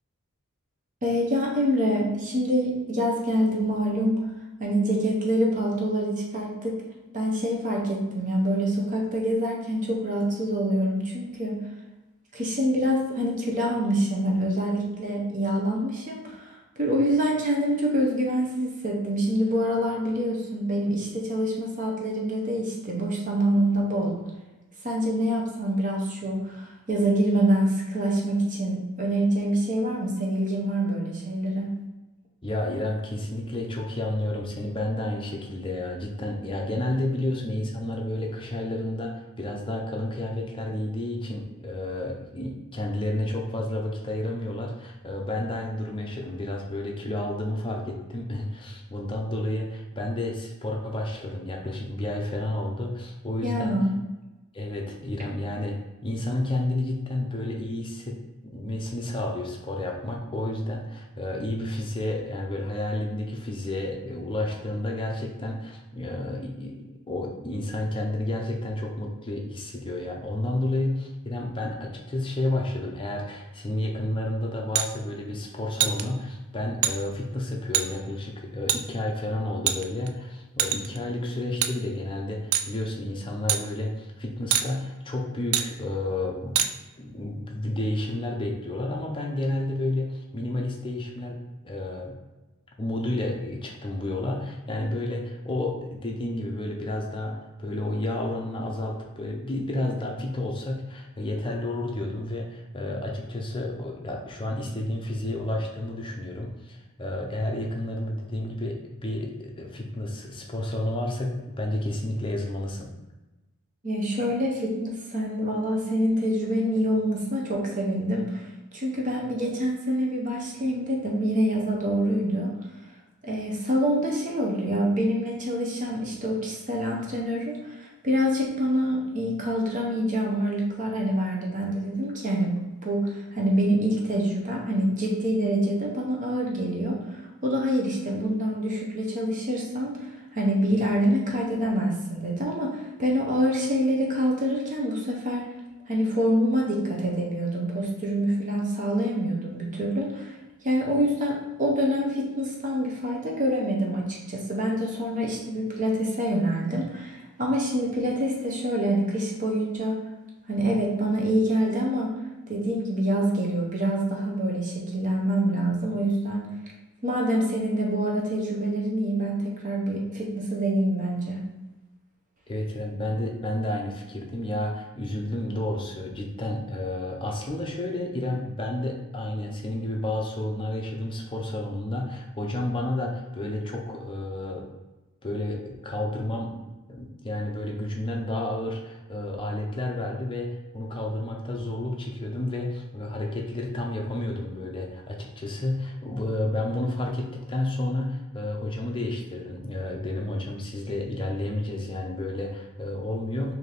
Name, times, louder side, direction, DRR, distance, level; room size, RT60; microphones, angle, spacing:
voice 1, 1.0-4.2 4.6-6.8 7.1-11.6 12.3-24.2 24.8-31.7 53.4-53.9 113.8-118.4 118.7-122.5 123.2-132.5 132.8-140.0 140.3-145.5 145.9-150.3 150.6-160.0 160.5-162.1 162.5-166.5 167.0-171.4, equal, 35° right, -1 dB, 0.8 m, -26 dB
voice 2, 32.4-53.8 54.5-55.8 56.0-86.6 87.0-91.4 91.6-92.2 92.8-111.3 111.6-112.9 172.5-184.7 185.2-186.6 186.9-203.5, left 1 dB, 25° left, 0 dB, 0.5 m, -31 dB
sound 1, 74.7-74.9 75.8-76.0 76.8-76.9 77.7-77.9 78.7-78.8 79.7-80.1 80.6-81.0 81.6-81.7 82.5-82.7 83.5-83.6 84.5-84.7 85.5-85.7 86.6-86.7, right 9 dB, 70° right, 0.3 m, -23 dB
4.1 x 2.7 x 3.3 m, 1.1 s
head